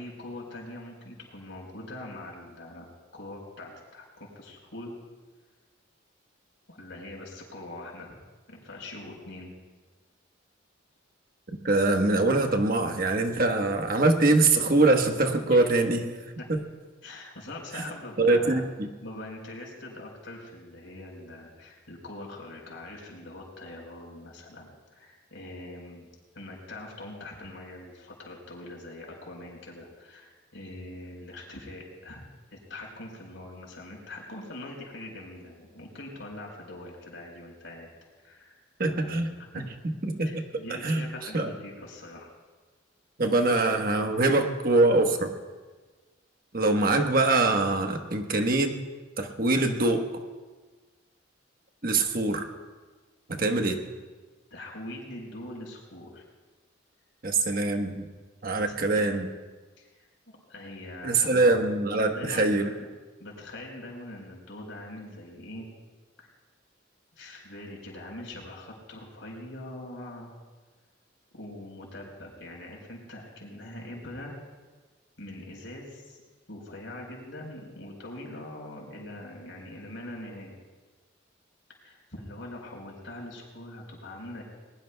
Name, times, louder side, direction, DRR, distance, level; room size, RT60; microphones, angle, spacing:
voice 1, 0.0-4.9 6.7-8.2 8.5-9.5 15.5-15.6 17.0-18.6 19.0-37.9 38.2-39.7 40.2-42.3 51.9-52.1 54.5-56.2 58.5-59.1 59.8-60.1 60.5-61.5 62.0-62.8 63.2-65.6 66.2-66.3 67.2-70.3 71.3-74.3 75.2-76.2 76.5-80.5 81.8-84.4, left 1 dB, 70° left, 0 dB, 4.5 m, -43 dB
voice 2, 11.6-16.0 16.5-16.6 17.7-17.8 18.2-18.9 38.8-39.3 39.5-40.4 40.8-41.0 41.3-41.5 43.2-45.3 46.5-48.8 49.2-50.1 51.8-52.4 53.3-53.8 57.2-58.1 58.4-59.3 61.0-62.7, right 2 dB, 45° right, 4 dB, 1.3 m, -23 dB
21.0 x 21.0 x 2.3 m, 1.3 s
head